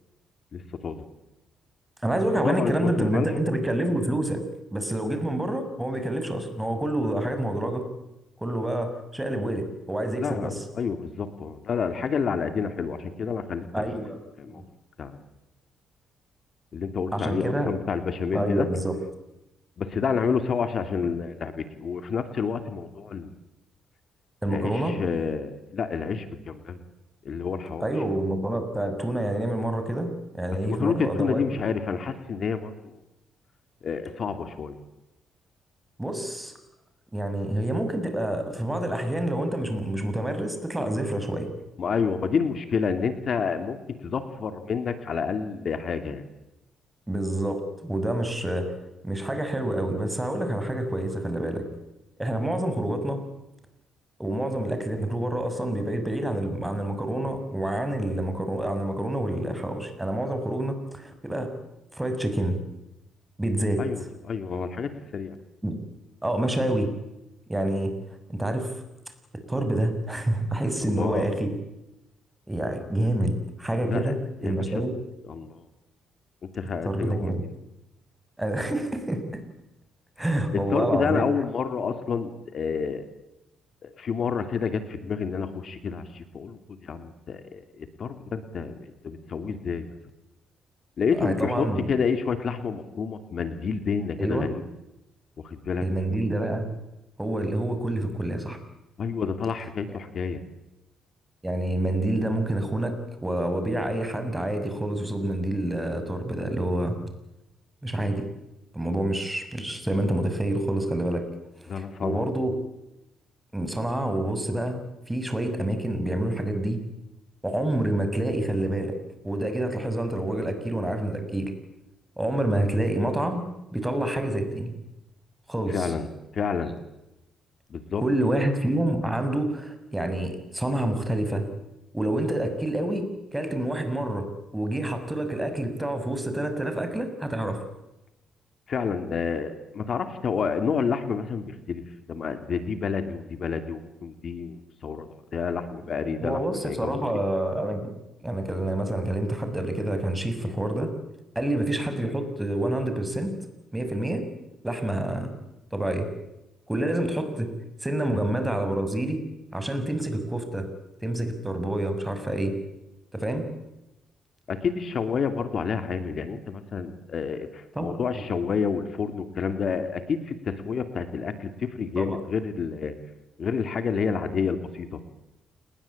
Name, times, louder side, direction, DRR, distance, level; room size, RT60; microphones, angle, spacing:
voice 1, 0.5-1.0 2.4-3.3 10.2-14.0 14.4-14.6 15.0-15.2 16.7-18.7 19.8-23.3 24.4-26.8 27.2-27.9 30.6-33.0 33.8-34.8 41.8-43.8 44.0-46.2 63.8-65.4 70.8-71.3 73.8-74.1 74.4-74.7 75.3-75.6 76.5-77.3 80.5-83.0 83.8-88.7 89.0-89.9 91.0-94.6 95.4-95.8 99.0-100.4 111.7-112.3 125.7-126.1 126.3-126.7 127.7-128.0 138.7-141.8 142.1-147.0 158.1-158.2 164.5-173.0 173.4-175.0, left 6 dB, 55° left, 8 dB, 2.8 m, -29 dB
voice 2, 2.0-4.4 4.7-7.8 8.4-10.6 13.7-14.2 17.1-17.7 18.3-18.9 24.4-25.0 27.8-31.6 36.0-36.5 37.1-41.5 47.1-48.7 49.0-51.7 52.2-53.2 54.2-61.5 61.9-62.6 63.4-64.1 65.6-65.7 66.2-66.9 67.5-67.9 68.3-68.7 69.3-71.5 72.5-74.9 76.8-77.4 78.4-79.4 80.2-81.2 91.1-91.9 94.2-94.5 95.8-96.7 97.2-98.6 101.4-107.0 107.8-108.3 108.7-111.2 111.6-112.5 113.5-114.8 115.1-116.8 117.4-119.0 119.2-121.5 122.2-123.4 123.7-124.7 125.5-125.9 128.0-131.5 131.9-137.7 146.2-147.9 148.2-150.9 151.3-153.3 153.7-154.2 154.6-155.3 155.7-156.1 156.7-157.5 157.8-159.2 159.5-160.7 161.0-162.5 163.1-163.5 167.7-167.9 172.0-172.2, right 1 dB, 10° right, 8 dB, 6.7 m, -27 dB
29.0 x 21.0 x 8.7 m, 0.91 s
cardioid pair, 90°, 0 cm